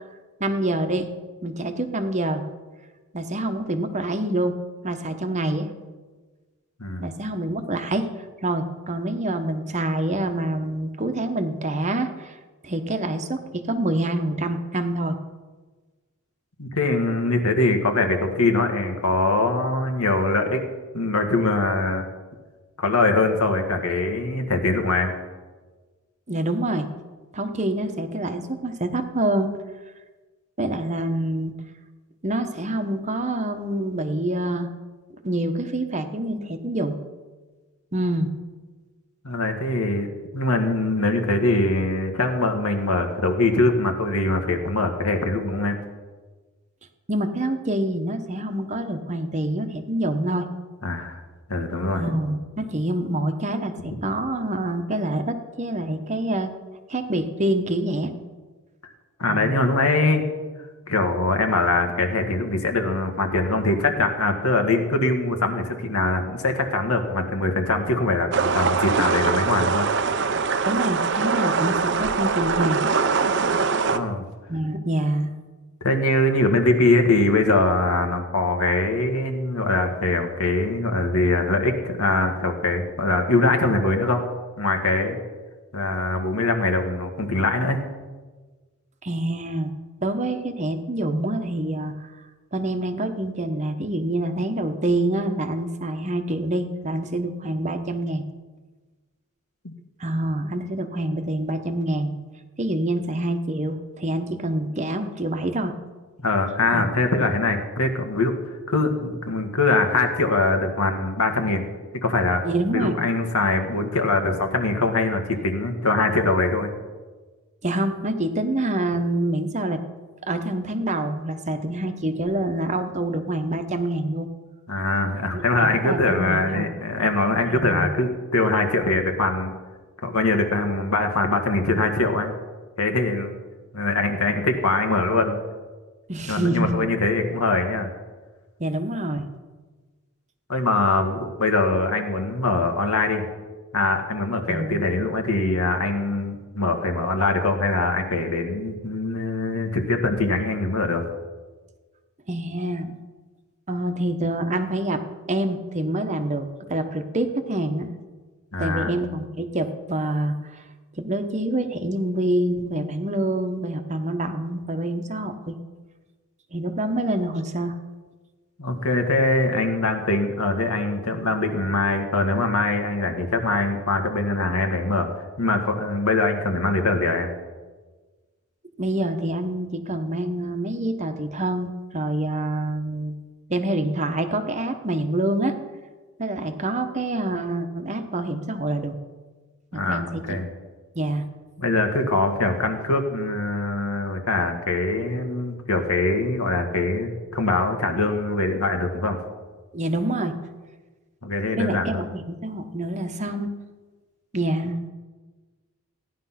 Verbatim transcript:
năm giờ đi, mình trả trước năm giờ là sẽ không có bị mất lãi gì luôn, là xài trong ngày ấy, ừ. là sẽ không bị mất lãi. Rồi còn nếu như mà mình xài mà cuối tháng mình trả thì cái lãi suất chỉ có mười hai phần trăm một năm thôi. Thế như thế thì có vẻ cái Toki nó lại có nhiều lợi ích, nói chung là có lời hơn so với cả cái thẻ tín dụng này. Dạ đúng rồi, thấu chi nó sẽ cái lãi suất nó sẽ thấp hơn, với lại là nó sẽ không có bị nhiều cái phí phạt giống như thẻ tín dụng. Ừ. Đấy thì nhưng mà nếu như thế thì chắc mà mình mở Toki chứ mà tội gì mà phải mở cái thẻ tín dụng đúng không em? Nhưng mà cái thấu chi thì nó sẽ không có được hoàn tiền với thẻ tín dụng thôi. À, ừ, đúng rồi. Ừ, nó chỉ mỗi cái là sẽ có cái lợi ích với lại cái khác biệt riêng kiểu nhẹ. À đấy, nhưng mà lúc nãy kiểu em bảo là cái thẻ tín dụng thì sẽ được hoàn tiền không, thì chắc chắn à, tức là đi cứ đi mua sắm ở siêu thị nào là cũng sẽ chắc chắn được hoàn tiền mười phần trăm chứ không phải là một dịp nào đấy là mới hoàn thôi. Đúng rồi, đúng rồi, cũng sẽ có chương trình này. Ừ. Dạ. Thế như như ở bên vê pê ấy thì bây giờ nó có cái gọi là cái, cái gọi là gì lợi ích à, kiểu cái gọi là ưu đãi cho người mới nữa không, ngoài cái là bốn mươi lăm ngày đồng nó không tính lãi nữa? À, đối với cái thẻ tín dụng á, thì uh, bên em đang có chương trình là ví dụ như là tháng đầu tiên á, là anh xài hai triệu đi là anh sẽ được hoàn ba trăm ngàn. À, anh sẽ được hoàn tiền ba trăm ngàn. Ví dụ như anh xài hai triệu thì anh chỉ cần trả một triệu bảy thôi. Ờ, à, thế tức là thế này, thế ví dụ cứ cứ là hai triệu là được hoàn ba trăm nghìn, thì có phải là ví dụ anh xài bốn triệu là được sáu trăm nghìn không, hay là chỉ tính cho hai triệu đầu đấy thôi? Dạ không, nó chỉ tính à, miễn sao là ở trong tháng đầu là xài từ hai triệu trở lên là auto được hoàn ba trăm ngàn luôn. À, thế mà anh cứ tưởng là, em nói anh cứ tưởng là cứ tiêu hai triệu thì được hoàn, coi như được ba hoàn ba trăm nghìn trên hai triệu ấy. Thế thì anh thấy anh thích quá anh mở luôn. Nhưng mà, nhưng mà thôi như thế thì cũng hời nhá. Dạ đúng rồi. Ôi mà bây giờ anh muốn mở online đi, à anh muốn mở cái tiền này lúc ấy thì anh mở phải mở online được không, hay là anh phải đến trực tiếp tận chi nhánh anh mới mở được? À ờ, thì anh phải gặp em thì mới làm được, phải gặp trực tiếp khách hàng á. Tại à. vì em còn phải chụp uh, chụp đối chiếu với thẻ nhân viên, về bảng lương, về hợp đồng lao động, về bảo hiểm xã hội, thì lúc đó mới lên được hồ sơ. Ok, thế anh đang tính ở đây anh đang định mai, ờ nếu mà mai anh lại thì chắc mai anh qua cho bên ngân hàng em để mở. Nhưng mà có, bây giờ anh cần phải mang giấy tờ gì hả em? Bây giờ thì anh chỉ cần mang mấy giấy tờ tùy thân, rồi uh, đem theo điện thoại có cái app mà nhận lương á, với lại có cái uh, app bảo hiểm xã hội là được. À, anh sẽ ok. Dạ. Yeah. Bây giờ cứ có kiểu căn cước với cả cái kiểu cái gọi là cái thông báo trả lương về điện thoại được đúng không? Dạ đúng rồi. Ok, thế với lại cái bảo hiểm xã hội nữa là xong. Dạ.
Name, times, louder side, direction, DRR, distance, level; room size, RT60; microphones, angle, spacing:
voice 1, 0.4-1.1 1.4-2.4 3.1-4.5 4.8-5.7 7.0-8.1 8.4-12.4 12.6-13.4 13.6-15.2 26.3-26.9 27.3-29.5 30.6-31.5 32.2-34.7 35.2-37.0 37.9-38.3 47.1-50.5 51.9-56.5 56.9-58.1 59.3-59.6 70.7-72.8 74.5-75.3 89.0-89.7 90.0-91.9 92.5-98.2 100.0-102.2 102.6-105.7 106.7-106.9 112.4-113.0 117.6-119.8 120.3-124.3 125.3-126.7 127.5-127.9 136.1-136.8 138.6-139.3 144.5-144.8 152.3-152.9 153.7-155.0 155.3-157.9 158.6-160.6 161.0-165.5 166.5-167.7 178.8-183.2 183.5-185.5 186.2-188.9 189.7-190.2 190.9-191.3 199.7-200.3 201.6-203.5 204.3-204.8, right 1 dB, 30° right, 7 dB, 1.1 m, -26 dB
voice 2, 16.6-20.6 20.9-22.1 22.8-25.1 39.2-40.1 40.3-45.8 50.8-51.2 51.5-52.2 59.2-60.2 60.9-69.9 73.9-74.2 75.8-84.2 84.6-85.2 85.7-87.8 99.6-99.7 106.2-108.4 108.7-111.6 112.0-112.4 112.7-116.7 124.7-129.5 130.0-132.3 132.8-133.3 133.7-135.4 136.3-137.9 140.5-143.2 143.7-151.0 158.5-159.0 168.6-175.1 175.4-177.3 189.7-190.5 191.6-199.2 201.2-202.0, left 2 dB, 85° left, 5 dB, 1.9 m, -22 dB
wave ripple, 68.3-74.0, right 5 dB, 55° right, 0.7 m, -22 dB
15.5 x 10.5 x 5.9 m, 1.3 s
head